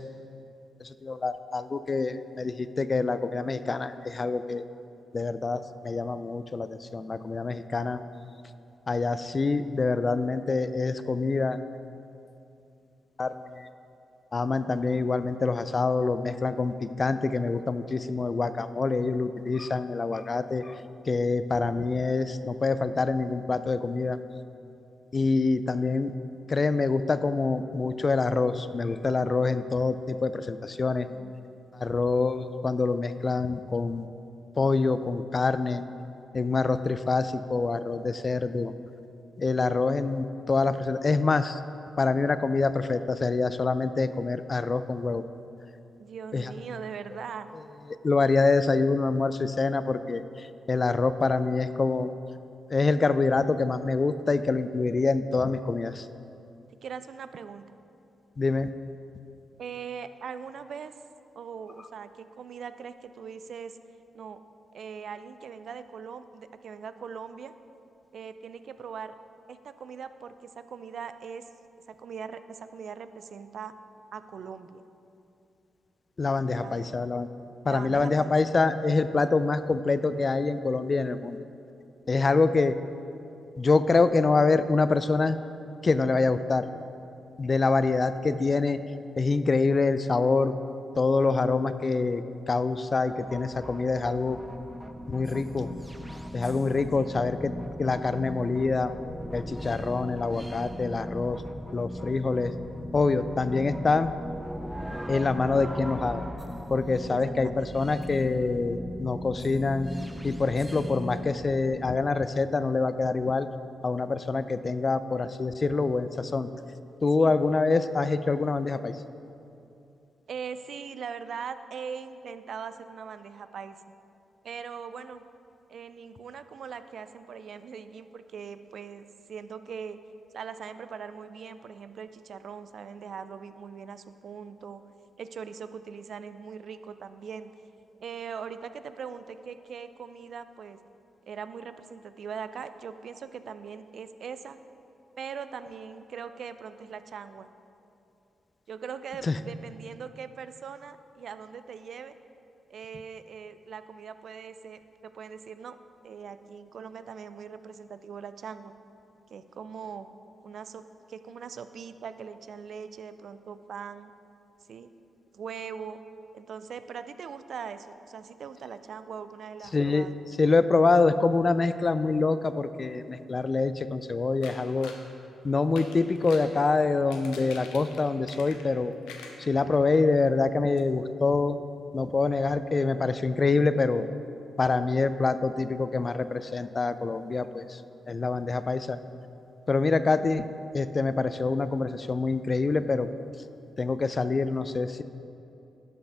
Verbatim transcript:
eso te iba a hablar, algo que me dijiste que la comida mexicana es algo que de verdad me llama mucho la atención. La comida mexicana, allá sí, de verdadmente es comida, carne, aman también igualmente los asados, los mezclan con picante, que me gusta muchísimo, el guacamole, ellos lo utilizan, el aguacate, que para mí es, no puede faltar en ningún plato de comida. Y también, créeme, me gusta como mucho el arroz, me gusta el arroz en todo tipo de presentaciones, arroz cuando lo mezclan con pollo, con carne, en un arroz trifásico, arroz de cerdo, el arroz en todas las presentaciones. Es más, para mí una comida perfecta sería solamente comer arroz con huevo. Dios Es- mío, de verdad. Lo haría de desayuno, almuerzo y cena porque el arroz para mí es como, es el carbohidrato que más me gusta y que lo incluiría en todas mis comidas. Te quiero hacer una pregunta. Dime. Eh, ¿alguna vez, o, o sea, qué comida crees que tú dices, no, eh, alguien que venga de Colom- de- que venga a Colombia eh, tiene que probar esta comida porque esa comida es, esa comida, re- esa comida representa a Colombia? La bandeja paisa. la ban- La Para mí la bandeja bandeja paisa. paisa es el plato más completo que hay en Colombia y en el mundo. Es algo que yo creo que no va a haber una persona que no le vaya a gustar. De la variedad que tiene, es increíble el sabor, todos los aromas que causa y que tiene esa comida es algo muy rico. Es algo muy rico saber que, que la carne molida, el chicharrón, el aguacate, el arroz, los frijoles. Obvio, también está en la mano de quien los haga, porque sabes que hay personas que no cocinan y, por ejemplo, por más que se hagan la receta, no le va a quedar igual a una persona que tenga, por así decirlo, buen sazón. ¿Tú Sí. alguna vez has hecho alguna bandeja paisa? Eh, sí, la verdad he intentado hacer una bandeja paisa, pero bueno, eh, ninguna como la que hacen por allá en Medellín, porque pues siento que, o sea, la saben preparar muy bien. Por ejemplo, el chicharrón saben dejarlo bi- muy bien a su punto, el chorizo que utilizan es muy rico también. Eh, ahorita que te pregunté que qué comida pues era muy representativa de acá, yo pienso que también es esa, pero también creo que de pronto es la changua. Yo creo que de- dependiendo qué persona y a dónde te lleve, eh, eh, la comida puede ser, te pueden decir, no, eh, aquí en Colombia también es muy representativo la changua, que es como una, so- que es como una sopita que le echan leche, de pronto pan, ¿sí? Huevo. Entonces, ¿pero a ti te gusta eso? O sea, ¿sí te gusta la changua o alguna vez la has probado? Sí, sí lo he probado, es como una mezcla muy loca porque mezclar leche con cebolla es algo no muy típico de acá, de donde de la costa donde soy, pero sí la probé y de verdad que me gustó. No puedo negar que me pareció increíble, pero para mí el plato típico que más representa a Colombia pues es la bandeja paisa. Pero mira, Katy, este me pareció una conversación muy increíble, pero tengo que salir, no sé si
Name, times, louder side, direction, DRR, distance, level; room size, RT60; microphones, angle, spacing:
voice 1, 0.8-4.6 5.1-8.0 8.9-11.6 13.2-13.7 14.3-20.8 21.1-24.2 25.1-26.1 26.5-31.1 31.7-34.1 34.6-35.8 36.3-38.7 39.4-41.6 42.0-45.2 46.3-46.5 48.0-52.1 52.7-56.1 58.4-58.7 76.2-77.3 77.7-81.4 82.1-82.8 83.6-85.4 85.8-86.7 87.4-88.8 89.2-90.5 91.0-92.2 92.5-94.4 95.1-95.7 96.3-97.5 97.8-98.9 99.3-101.4 101.7-102.5 102.9-104.1 105.1-106.3 106.7-109.9 110.2-113.5 113.8-116.5 117.0-118.9 149.2-149.4 169.7-170.1 170.4-174.9 175.4-178.9 179.4-181.6 181.9-184.1 184.6-187.8 188.1-189.0 189.7-190.5 190.7-193.1 193.8-195.0, left 3 dB, 45° left, 13 dB, 0.3 m, -26 dB
voice 2, 46.0-47.5 56.8-57.6 59.6-60.9 61.4-63.8 64.1-64.4 64.7-67.5 68.1-69.1 69.5-71.4 71.9-73.7 74.1-74.8 76.6-76.9 77.7-78.3 97.0-97.3 107.1-107.8 117.2-117.4 120.3-123.8 124.4-125.2 125.7-130.0 130.3-134.8 135.2-137.5 138.0-140.8 141.3-144.6 145.2-147.5 148.7-152.2 152.7-155.8 156.0-158.7 159.3-160.1 160.4-164.1 164.7-164.9 165.3-166.0 166.3-170.2, right 6 dB, 70° right, 12 dB, 0.3 m, -41 dB
sound 1, 93.1-112.0, equal, 5° right, 0.5 m, -38 dB
sound 2, 174.4-175.1 175.6-176.5 176.9-178.8 179.0-180.0 180.3-180.4 180.8-180.9, left 5 dB, 90° left, 0.6 m, -46 dB
11.5 x 5.5 x 3.5 m, 2.7 s
supercardioid pair, 45°, 0 cm